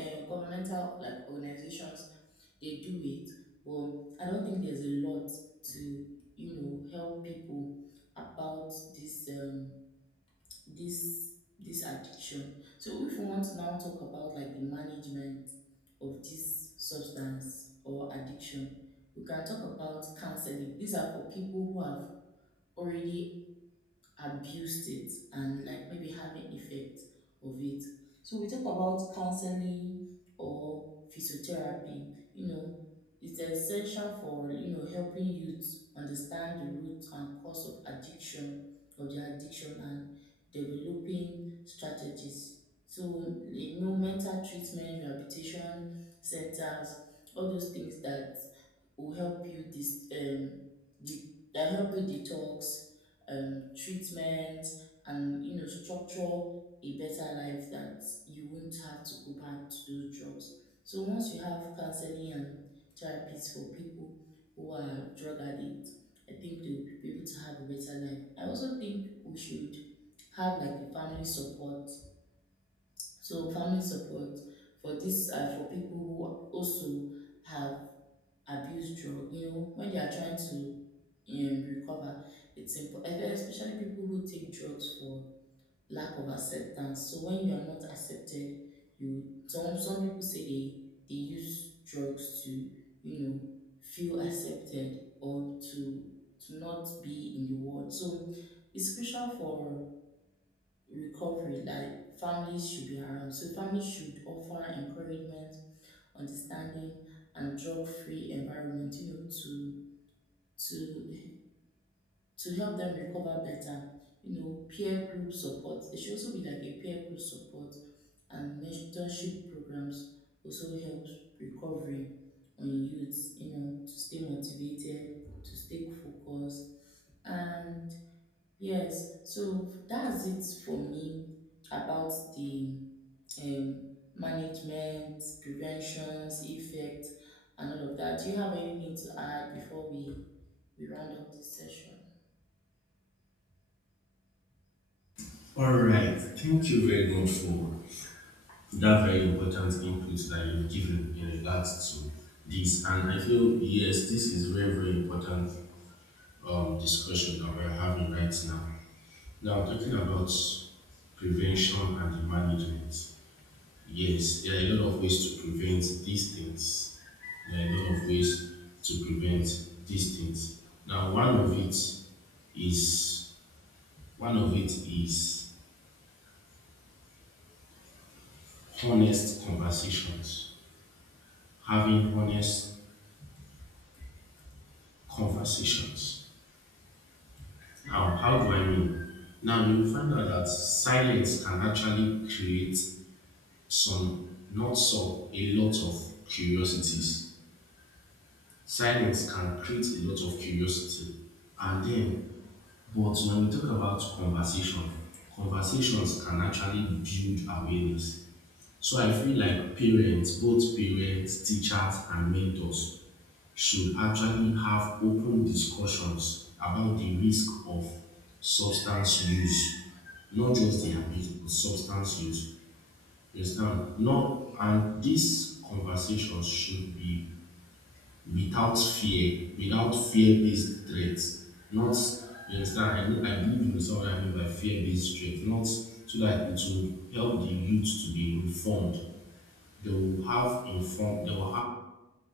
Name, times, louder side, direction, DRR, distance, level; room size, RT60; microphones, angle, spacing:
voice 1, 0.0-2.1 2.4-3.2 3.6-5.4 5.6-6.0 6.4-7.7 8.2-9.7 10.7-11.3 11.6-15.4 16.0-18.7 19.1-22.1 22.8-23.3 24.2-26.9 27.4-27.9 28.2-30.0 30.4-30.8 31.1-32.7 33.2-38.6 39.0-41.4 41.7-42.5 42.9-46.9 47.3-48.3 48.5-48.6 49.0-50.6 51.0-51.2 51.5-52.8 53.3-56.5 56.8-60.5 60.8-62.6 63.0-64.1 64.6-65.8 66.3-69.8 70.3-72.0 73.0-77.8 78.5-80.8 81.3-85.2 85.9-88.6 89.0-90.7 91.1-92.7 93.0-93.4 93.8-96.1 96.4-99.9 100.9-105.6 105.8-109.8 110.6-111.3 112.4-113.9 114.2-117.8 118.3-120.0 120.4-122.1 122.6-127.9 128.6-131.2 131.6-132.8 133.3-133.8 134.1-140.2 140.8-142.0 170.9-171.0 183.2-183.4 220.8-220.9 223.7-223.9, equal, 30° left, -5 dB, 0.6 m, -39 dB
voice 2, 145.2-148.2 148.7-152.1 152.4-155.4 156.4-158.8 159.1-160.6 161.2-163.1 163.8-168.5 168.8-169.6 169.9-170.5 170.8-171.9 172.5-173.2 174.2-175.4 177.8-180.5 181.6-182.7 185.1-186.1 187.6-192.9 193.7-194.1 194.5-197.2 198.7-201.1 201.6-202.1 202.9-208.2 208.8-212.9 213.6-218.0 218.4-222.5 223.3-227.2 228.2-235.8 236.1-239.0 239.8-241.6, left 1 dB, 80° left, -2 dB, 0.5 m, -29 dB
2.3 x 2.1 x 2.5 m, 0.98 s
head